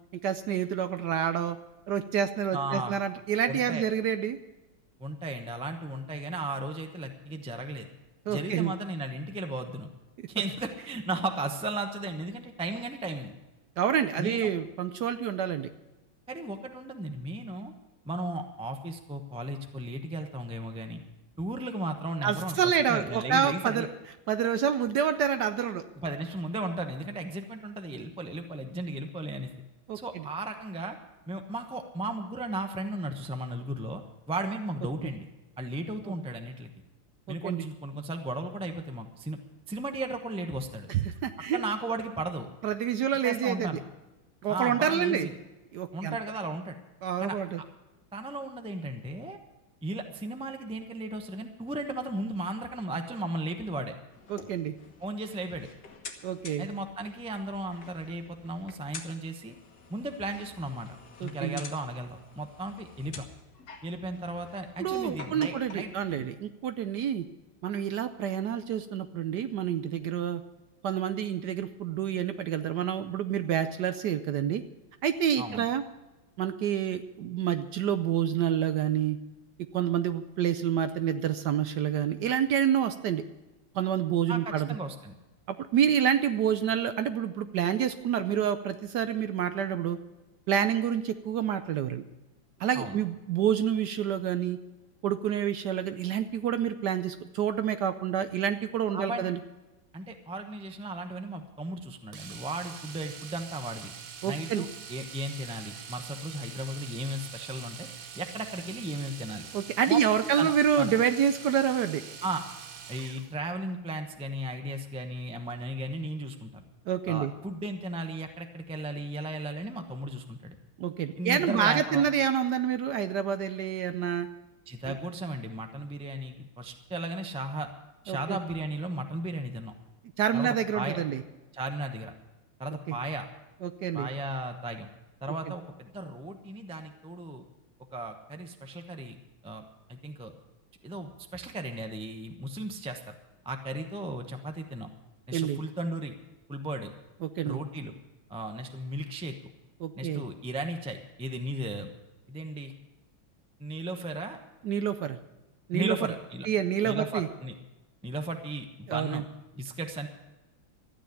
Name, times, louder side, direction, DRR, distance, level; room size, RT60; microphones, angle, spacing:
voice 1, 0.2-1.6 1.9-4.4 8.3-8.7 13.8-15.7 22.2-23.9 24.3-25.8 29.9-30.3 35.0-35.1 37.3-37.6 40.9-41.6 42.6-43.8 44.4-45.3 45.7-46.2 47.0-47.6 54.3-54.7 56.2-56.7 61.2-61.6 64.8-67.3 67.6-70.4 70.8-74.6 75.0-75.8 76.4-79.2 79.7-83.2 83.7-84.7 85.5-90.0 90.5-92.0 92.6-94.6 95.0-99.4 104.2-104.7 109.5-112.0 116.9-117.3 120.8-124.3 124.9-125.0 128.1-128.4 130.2-131.2 132.9-133.0 133.6-134.1 145.3-145.6 147.2-147.6 149.8-150.2 154.6-155.2 155.7-156.1 156.4-157.3 158.9-159.2, right 9 dB, 70° right, 10 dB, 1.1 m, -28 dB
voice 2, 2.5-2.9 3.5-3.8 5.0-7.9 8.3-9.9 10.3-13.3 14.2-14.5 16.3-17.7 18.0-21.0 21.4-23.9 26.0-29.5 29.9-31.0 31.3-34.0 34.3-35.3 35.6-36.7 37.3-39.4 39.7-40.9 41.5-42.5 43.2-43.8 44.5-45.3 45.9-46.8 47.2-47.4 48.1-49.4 49.8-53.9 55.0-55.7 56.6-59.5 59.9-61.0 61.2-63.3 63.8-66.3 75.4-75.7 84.3-85.1 92.7-93.0 98.9-99.3 99.9-103.9 104.2-107.9 108.1-109.5 109.9-110.5 110.8-110.9 112.2-112.4 112.9-116.6 117.1-120.5 121.2-122.1 124.7-127.7 128.0-129.7 130.3-131.0 131.5-132.1 132.6-133.3 133.9-134.9 135.2-137.4 137.9-139.2 139.4-139.6 139.9-140.3 140.8-143.0 143.4-144.9 145.3-146.1 146.5-146.9 147.4-147.9 148.3-149.3 150.0-151.9 152.3-152.7 153.6-154.4 155.7-156.5 156.8-157.5 158.0-159.2 159.5-160.1, right 1 dB, 10° right, 6 dB, 0.3 m, -35 dB
sound 1, 54.1-66.2, left 4 dB, 50° left, 1.9 m, -49 dB
Domestic sounds home sounds, 102.1-113.4 115.5-115.6 115.9-116.0, right 7 dB, 55° right, 1.1 m, -44 dB
13.5 x 9.4 x 8.4 m, 1.1 s
omnidirectional pair, 2.2 m